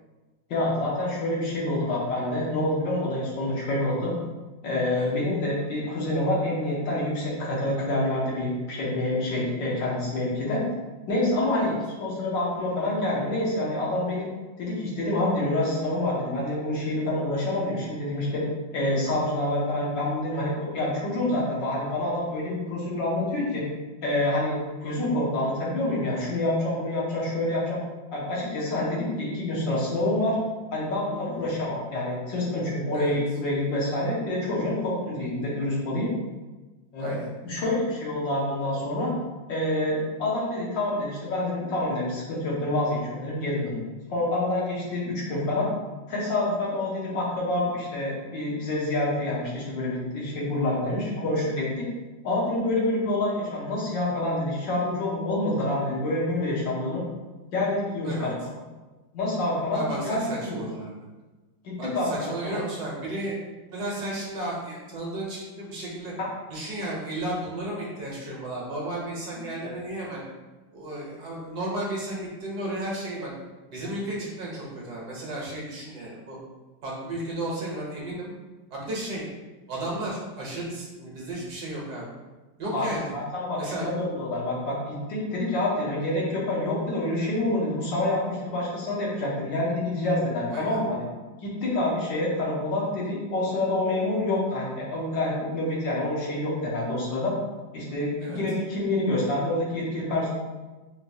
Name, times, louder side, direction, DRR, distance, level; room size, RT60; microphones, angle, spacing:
voice 1, 0.5-4.1 4.6-10.6 11.1-14.3 14.6-18.4 18.7-23.6 24.0-27.8 28.1-30.4 30.7-36.1 36.9-37.1 37.4-39.1 39.5-43.8 44.1-45.7 46.1-51.9 52.2-57.0 57.5-58.4 59.1-60.6 61.6-62.6 66.2-66.3 69.3-69.7 82.7-91.0 91.4-97.3 97.7-100.3, left 1 dB, 75° left, -5 dB, 1.7 m, -27 dB
voice 2, 37.0-37.3 58.0-58.3 59.7-60.9 61.8-63.4 63.7-66.1 66.5-70.2 70.7-73.3 73.7-76.4 76.8-78.3 78.7-79.2 79.7-82.1 82.6-83.1 83.6-83.9 90.5-90.8 98.2-98.4, right 1 dB, 60° right, -4 dB, 1.4 m, -33 dB
5.0 x 2.7 x 2.7 m, 1.2 s
omnidirectional pair, 2.0 m